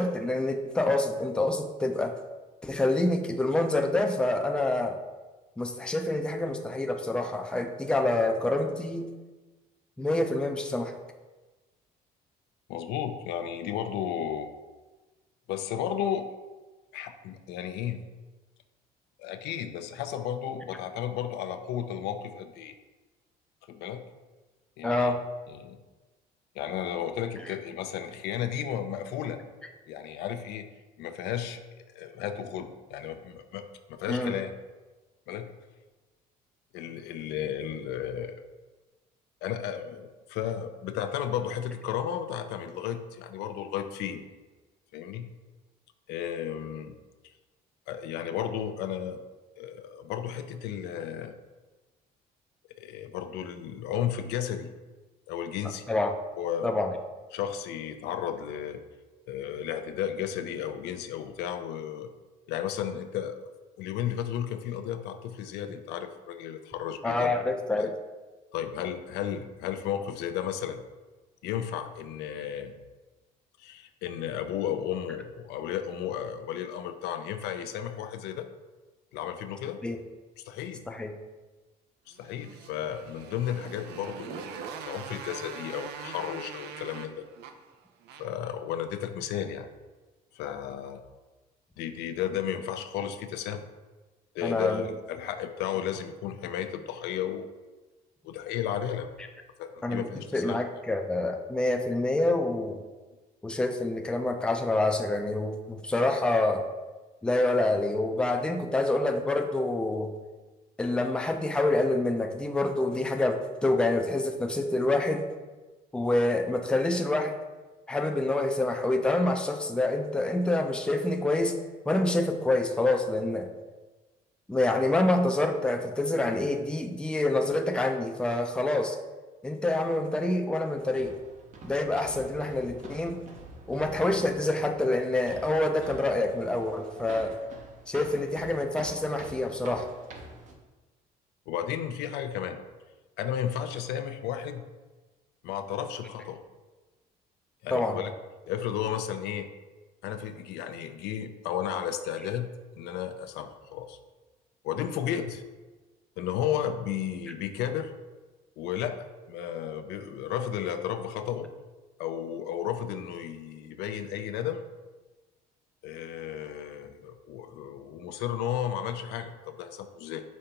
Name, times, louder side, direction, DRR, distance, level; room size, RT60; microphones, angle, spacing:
voice 1, 0.0-2.1 2.6-5.0 5.6-9.1 10.0-10.9 24.8-25.2 34.1-34.3 55.9-56.2 56.6-56.9 67.0-67.9 79.8-80.0 80.9-81.1 94.4-94.8 99.8-100.1 100.3-102.8 103.4-106.6 107.2-110.1 110.8-115.3 115.9-117.3 117.9-121.6 121.9-123.5 124.5-129.0 129.4-131.1 131.6-133.2 133.7-137.4 137.9-139.9 147.7-148.0, left 2 dB, 5° left, 4 dB, 0.4 m, -27 dB
voice 2, 12.7-14.5 15.5-16.3 16.9-18.0 19.2-22.8 23.7-24.0 24.8-25.1 25.5-25.8 26.6-29.4 29.9-30.7 31.0-31.6 31.9-34.5 35.3-35.5 36.7-38.4 39.4-44.3 44.9-45.3 46.1-47.0 47.9-49.2 49.6-51.3 52.8-54.7 55.3-55.8 56.4-56.7 57.3-58.8 59.3-62.1 62.5-63.5 63.8-67.3 67.8-67.9 68.5-70.8 71.4-72.8 73.6-78.4 79.1-79.8 80.4-80.8 82.1-87.2 88.2-89.7 90.3-91.0 91.8-93.6 94.3-97.5 98.2-99.1 99.6-100.6 141.5-142.6 143.2-144.6 145.4-146.4 147.6-148.1 148.5-149.5 150.0-154.0 154.6-155.4 156.2-157.9 158.6-161.5 162.0-164.6 165.8-170.2, left 9 dB, 80° left, 8 dB, 0.4 m, -33 dB
Motorcycle, 82.2-88.5, right 7 dB, 85° right, 0.4 m, -42 dB
sound 1, 130.7-140.5, right 2 dB, 45° right, 0.7 m, -46 dB
5.2 x 3.3 x 2.8 m, 1.2 s
cardioid pair, 110°, 17 cm